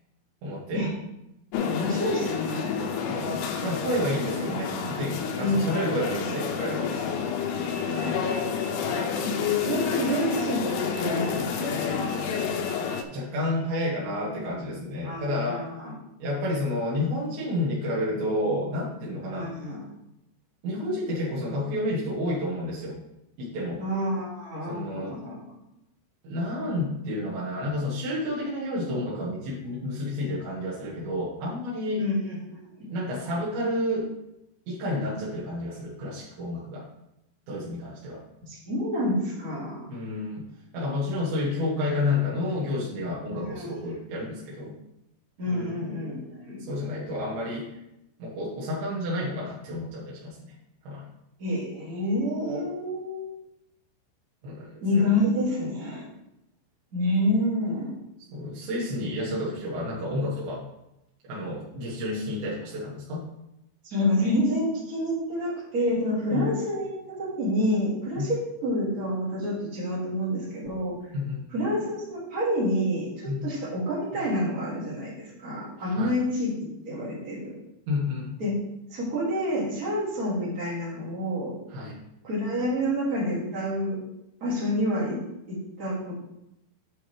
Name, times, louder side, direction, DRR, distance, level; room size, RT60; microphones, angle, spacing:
voice 1, 0.4-0.8 3.1-7.0 13.1-15.7 16.2-19.5 20.6-23.0 23.4-23.8 24.7-25.2 26.2-32.0 32.9-34.1 34.7-36.9 37.5-38.2 39.9-40.4 40.7-44.8 45.4-45.8 46.6-47.7 48.2-50.5 50.8-51.1 54.4-55.1 58.3-60.6 61.2-63.2 66.3-66.5 68.2-68.3 71.1-71.5 73.2-73.5 75.8-76.2 77.9-78.4 81.7-82.0, left 1 dB, 65° right, -7 dB, 2.6 m, -30 dB
sound 1, 1.5-13.0, left 6 dB, 80° left, 3.1 m, -29 dB
voice 2, 1.7-2.7 5.4-5.6 7.8-8.5 9.2-12.1 15.0-15.9 19.3-19.8 23.8-25.4 32.0-32.2 32.5-32.9 38.5-39.9 43.3-43.9 45.4-46.7 51.4-53.4 54.8-56.0 56.9-58.0 63.8-70.9 71.5-77.6 78.4-78.5 78.9-81.5 82.2-84.0 84.4-85.2 85.5-86.3, left 1 dB, 35° right, -5 dB, 1.5 m, -28 dB
8.4 x 6.7 x 3.4 m, 0.86 s
omnidirectional pair, 5.7 m